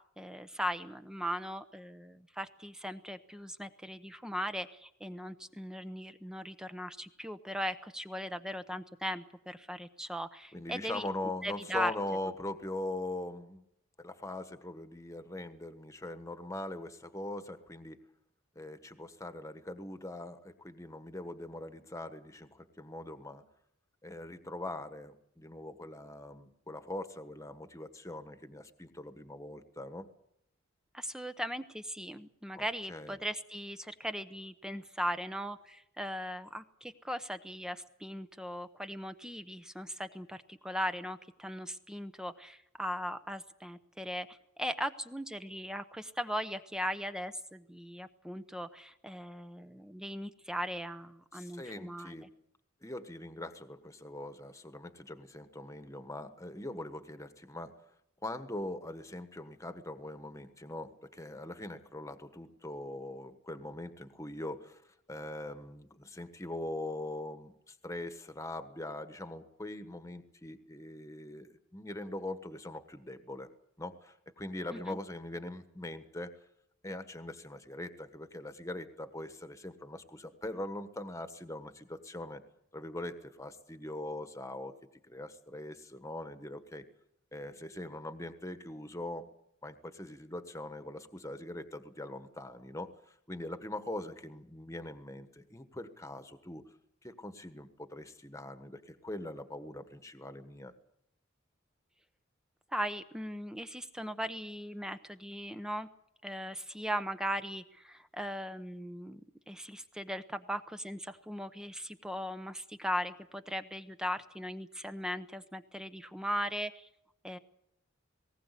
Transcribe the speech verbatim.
ehm, sai, mano a mano, uhm, farti sempre più smettere di fumare e non c non ir non ritornarci più, però ecco ci vuole davvero tanto tempo per fare ciò Quindi e devi diciamo no non devi sono dartelo. proprio, mhmm, nella fase proprio di arrendermi, cioè è normale questa cosa e quindi, ehm, ci può stare la ricaduta e quindi non mi devo demoralizzare, dici in qualche modo, ma, ehm, ritrovare di nuovo quella quella forza, quella motivazione che mi ha spinto la prima volta, no? Assolutamente sì. Magari Okay. potresti cercare di pensare, no, ehm, a che cosa ti ha spinto, quali motivi sono stati in particolare, no, che t'hanno spinto a a smettere e aggiungerli a questa voglia che hai adesso di appunto, ehm, reiniziare a a non fumare. Senti, io ti ringrazio per questa cosa, assolutamente già mi sento meglio, ma, ehm, io volevo chiederti, ma quando ad esempio mi capitano quei momenti, no, perché alla fine è crollato tutto quel momento in cui io, ehm, sentivo stress, rabbia, diciamo quei momenti, ehm, mi rendo conto che sono più debole, no, e quindi la prima Mh-mh. cosa che mi viene in mente e accendersi una sigaretta, anche perché la sigaretta può essere sempre una scusa per allontanarsi da una situazione, tra virgolette, "fastidiosa" o che ti crea stress, no, nel dire: "Okay, ehm, se sei in un ambiente chiuso, ma in qualsiasi situazione con la scusa della sigaretta tu ti allontani", no, quindi è la prima cosa che mi viene in mente. In quel caso tu che consiglio potresti darmi? Perché quella è la paura principale mia. Sai, mhmm, esistono vari metodi, no, ehm, sia magari, ehm, esiste del tabacco senza fumo che si può masticare, che potrebbe aiutarti, no, inizialmente a smettere di fumare, ehm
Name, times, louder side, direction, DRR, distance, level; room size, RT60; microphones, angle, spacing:
voice 1, 0.2-11.9 30.9-52.1 74.7-75.0 102.7-105.9 106.2-109.2 109.5-116.9 117.2-117.4, equal, 5° right, 10 dB, 0.8 m, -38 dB
voice 2, 10.5-13.6 14.0-18.0 18.5-23.4 24.0-30.1 32.5-33.2 51.3-52.3 52.8-57.7 58.2-73.5 73.8-76.3 76.8-82.4 82.7-86.9 87.3-89.3 89.6-96.6 97.0-100.7, left 1 dB, 15° left, 10 dB, 1.4 m, -42 dB
19.5 x 18.5 x 8.3 m, 0.76 s
head